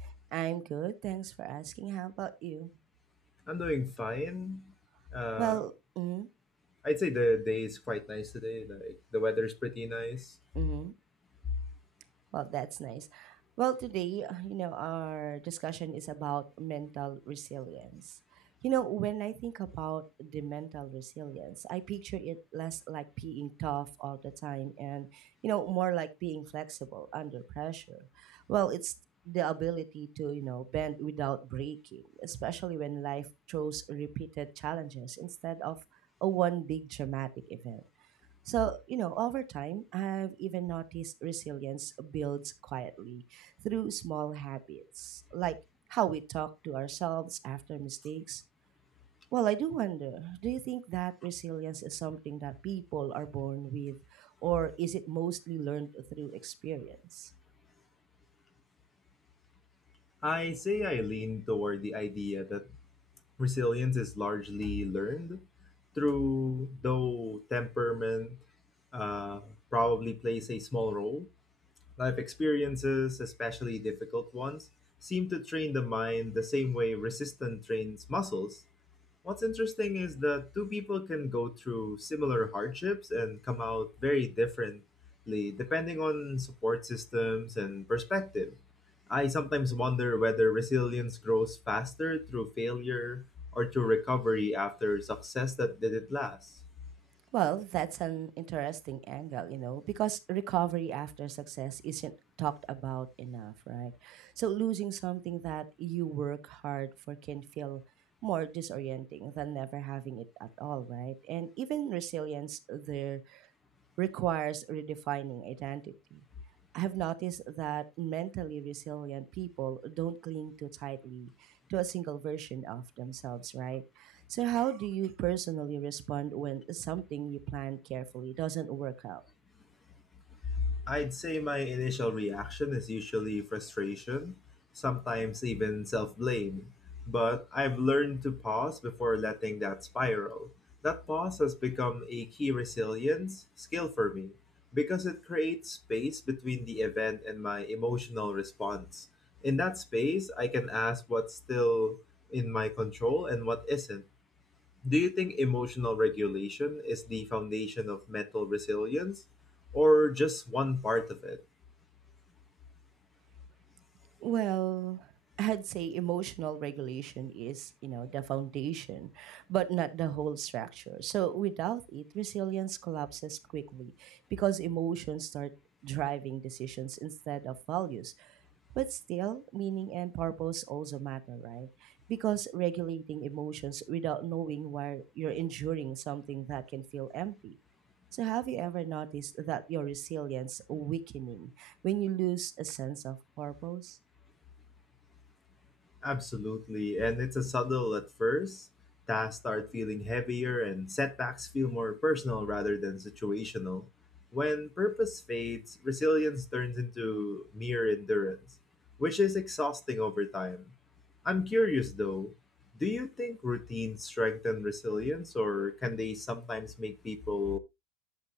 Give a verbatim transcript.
I'm good. Thanks for asking. How about you? I'm doing fine. Uh, Well, mm-hmm, I'd say the day is quite nice today. Like the weather's pretty nice. mm-hmm. Well, that's nice. Well, today, uh, you know, our discussion is about mental resilience. You know, when I think about the mental resilience, I picture it less like being tough all the time and, you know, more like being flexible under pressure. Well, it's the ability to, you know, bend without breaking, especially when life throws repeated challenges instead of a one big dramatic event. So, you know, over time, I've even noticed resilience builds quietly through small habits, like how we talk to ourselves after mistakes. Well, I do wonder, do you think that resilience is something that people are born with, or is it mostly learned through experience? I say I lean toward the idea that resilience is largely learned through, though temperament uh, probably plays a small role. Life experiences, especially difficult ones, seem to train the mind the same way resistance trains muscles. What's interesting is that two people can go through similar hardships and come out very differently depending on support systems and perspective. I sometimes wonder whether resilience grows faster through failure or through recovery after success that didn't last. Well, that's an interesting angle, you know, because recovery after success isn't talked about enough, right? So losing something that you work hard for can feel more disorienting than never having it at all, right? And even resilience there requires redefining identity. I have noticed that mentally resilient people don't cling too tightly to a single version of themselves, right? So, how do you personally respond when something you planned carefully doesn't work out? I'd say my initial reaction is usually frustration, sometimes even self blame. But I've learned to pause before letting that spiral. That pause has become a key resilience skill for me because it creates space between the event and my emotional response. In that space, I can ask what's still in my control and what isn't. Do you think emotional regulation is the foundation of mental resilience or just one part of it? Well, I'd say emotional regulation is, you know, the foundation, but not the whole structure. So without it, resilience collapses quickly because emotions start driving decisions instead of values. But still, meaning and purpose also matter, right? Because regulating emotions without knowing why you're enduring something that can feel empty. So, have you ever noticed that your resilience weakening when you lose a sense of purpose? Absolutely, and it's a subtle at first. Tasks start feeling heavier and setbacks feel more personal rather than situational. When purpose fades, resilience turns into mere endurance, which is exhausting over time. I'm curious though, do you think routines strengthen resilience or can they sometimes make people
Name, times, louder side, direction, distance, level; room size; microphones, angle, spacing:
voice 1, 0.0-2.7 5.4-6.3 10.5-10.9 12.3-18.1 18.6-28.9 29.3-35.8 36.2-37.8 38.5-45.6 45.9-48.4 49.3-57.3 97.3-102.1 102.4-107.8 108.2-113.5 114.0-116.2 116.7-129.2 164.2-165.1 165.4-175.5 175.8-178.4 178.7-187.5 188.1-194.0, right 12 dB, 35° right, 0.9 m, -35 dB
voice 2, 3.5-4.7 5.1-5.6 6.8-10.3 60.2-62.6 63.4-65.4 66.0-68.4 68.9-71.3 72.0-74.7 75.0-78.6 79.2-84.8 85.3-88.5 89.1-93.2 93.5-96.6 130.9-134.4 134.7-136.7 137.1-140.5 140.8-144.3 144.7-149.1 149.4-152.0 152.3-154.0 154.8-159.2 159.7-161.4 196.0-198.7 199.1-203.9 204.3-208.4 209.0-210.7 211.2-212.3 212.8-217.6, left 2 dB, 10° left, 0.8 m, -32 dB
11.5 x 7.0 x 2.7 m
supercardioid pair, 170°, 0 cm